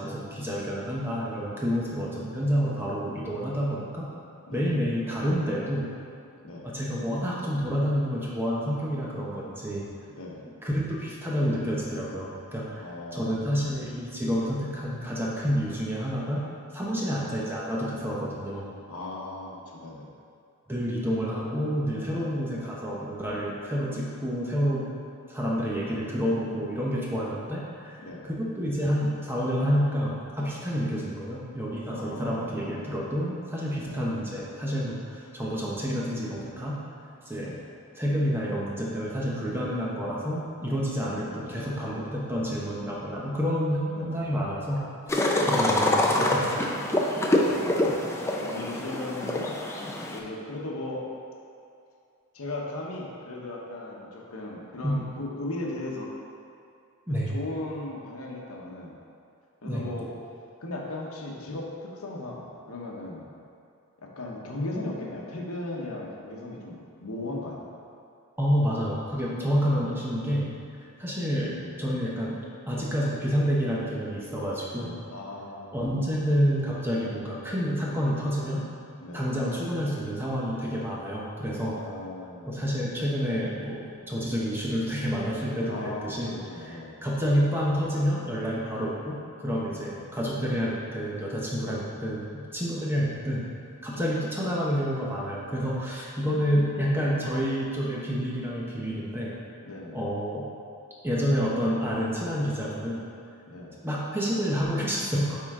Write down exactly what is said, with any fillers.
앞에서 기자회견을 한다 이러면 그 모습을 어쨌든 현장으로 바로 이동을 하다 보니까 매일매일 다른데도 네. 아 제가 워낙 좀 돌아다니는 걸 좋아하는 성격이라 그런 건지 네네. 그릇도 비슷하다고 느껴지더라고요. 그러니까 저는 어. 사실 이 직업을 선택한 가장 큰 이유 중에 하나가 사무실에 앉아있지 않아도 돼서거든요. 아 그쵸. 네네네. 늘 이동을 하고 늘 새로운 곳에 가서 뭔가를 새로 찍고 새로운 사람들의 얘기를 들어보고 이런 게 좋았는데 네. 그것도 이제 한 사, 오 년을 하니까 다 비슷하게 느껴진 거예요. 여기 가서 이 사람한테 얘기를 들어도 사실 비슷한 문제, 사실 정부 정책이라든지 이런 게 다 이제 세금이나 이런 문제 때문에 사실 불가능한 거라서 이루어지지 않을 뿐 계속 반복됐던 질문이라거나 그런 현상이 많아서 그래도 뭐 제가 감히 그래도 약간 조금 그런 음. 고, 고민에 대해서 네. 좋은 방향이 있다면은 그래도 네. 뭐 근데 약간 혹시 직업 특성상 그러면은 약간 경계선이 없겠네요. 퇴근이랑 경계선이 좀 모호한가요? 어 맞아요. 그게 정확하신 게 사실 저희는 약간 아직까지도 비상대기라는 개념이 있어 가지고 아. 언제든 갑자기 뭔가 큰 사건이 터지면 네. 당장 출근할 수 있는 상황이 되게 많아요. 그래서 뭐 어. 사실 최근에 뭐 정치적인 이슈들 되게 많았을 때도 아 그랬듯이 그쵸. 네. 갑자기 빵 터지면 연락이 바로 오고 그럼 이제 가족들이랑 있든 여자친구랑 있든 친구들이랑 있든 갑자기 뛰쳐나가는 경우가 많아요. 그래서 이거는 약간 저희 쪽의 비밀이라면 비밀인데 네네. 어 예전에 어떤 아는 친한 기자분은 네. 막 회식을 하고 계셨어요.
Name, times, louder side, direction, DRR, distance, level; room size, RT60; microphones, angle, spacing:
voice 1, 0.0-4.1 4.5-5.9 6.6-9.8 10.6-12.9 13.1-16.4 16.7-18.6 20.7-24.8 25.3-36.7 37.3-37.6 38.0-44.8 45.4-46.7 54.8-55.0 57.1-57.3 59.6-59.9 68.4-70.5 71.0-72.4 72.7-74.9 75.7-78.7 79.1-81.8 82.5-86.3 86.6-86.7 87.0-93.4 93.8-99.3 99.9-100.5 101.0-103.0 103.8-105.4, equal, 10° right, -5 dB, 0.8 m, -29 dB
voice 2, 10.1-10.5 12.8-13.5 16.8-17.0 18.9-20.1 22.1-22.3 28.0-28.3 31.9-32.9 33.8-34.1 37.3-37.6 41.0-41.6 43.9-44.2 45.2-45.9 47.4-49.6 50.1-51.0 52.3-56.1 57.1-58.9 59.6-60.1 60.6-63.3 64.0-67.7 71.3-72.0 74.7-76.0 79.0-79.3 81.6-82.6 85.7-87.0 89.6-89.9 93.9-94.1 96.2-97.2 99.6-100.0 103.5-103.8, left 2 dB, 75° left, -2 dB, 1.0 m, -38 dB
sound 1, 45.1-50.2, left 1 dB, 10° left, 0.4 m, -25 dB
9.2 x 3.8 x 3.7 m, 2.4 s
head